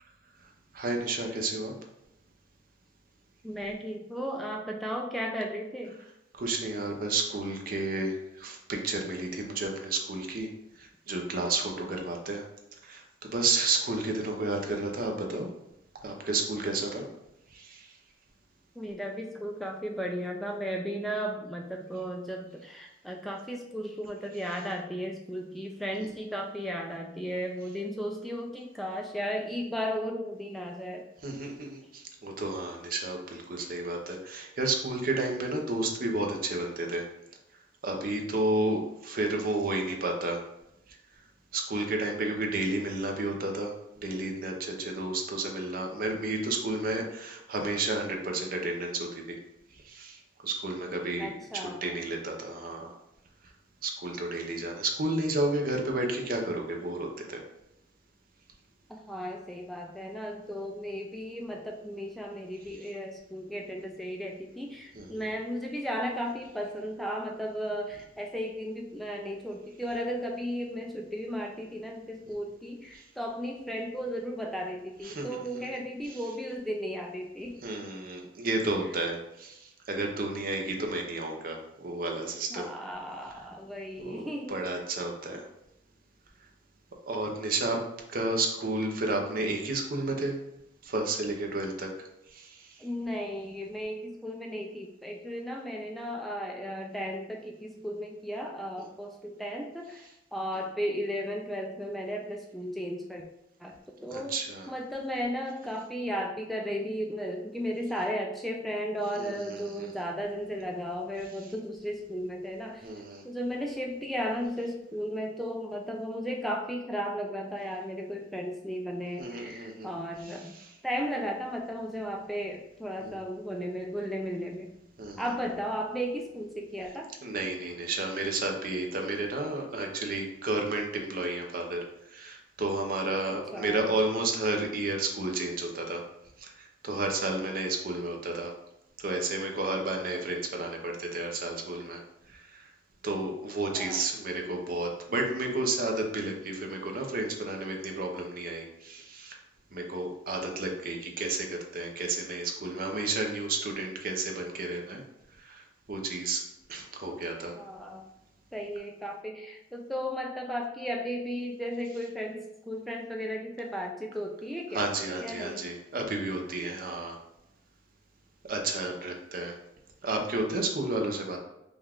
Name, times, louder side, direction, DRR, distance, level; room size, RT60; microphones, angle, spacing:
voice 1, 0.7-1.7 6.3-10.5 10.7-12.5 12.8-15.5 16.0-17.1 17.5-18.0 31.2-37.1 37.8-40.4 40.9-41.0 41.5-49.4 49.7-53.0 53.8-57.4 64.9-65.2 72.3-72.4 72.9-73.0 75.0-75.7 77.6-82.7 84.0-85.5 87.1-87.8 88.1-90.4 90.8-92.9 98.8-98.9 104.1-104.7 109.2-109.9 112.8-113.2 119.2-119.9 120.3-120.7 123.0-123.1 125.0-125.3 127.2-136.0 136.4-138.5 139.0-142.0 142.3-142.7 143.0-149.4 149.7-155.0 155.4-156.4 156.7-157.6 164.7-167.2 168.4-169.6 170.0-171.4, right 2 dB, 55° right, 2 dB, 0.7 m, -32 dB
voice 2, 3.4-6.0 18.8-31.1 51.2-52.0 58.9-77.6 82.5-84.6 92.8-103.3 103.6-103.8 104.0-104.4 104.7-112.9 113.2-120.6 120.8-124.8 125.2-127.1 133.5-133.8 143.7-144.1 157.6-158.1 158.5-164.9 165.2-165.7, equal, ahead, 1 dB, 0.4 m, -35 dB
5.3 x 2.4 x 3.6 m, 0.85 s
head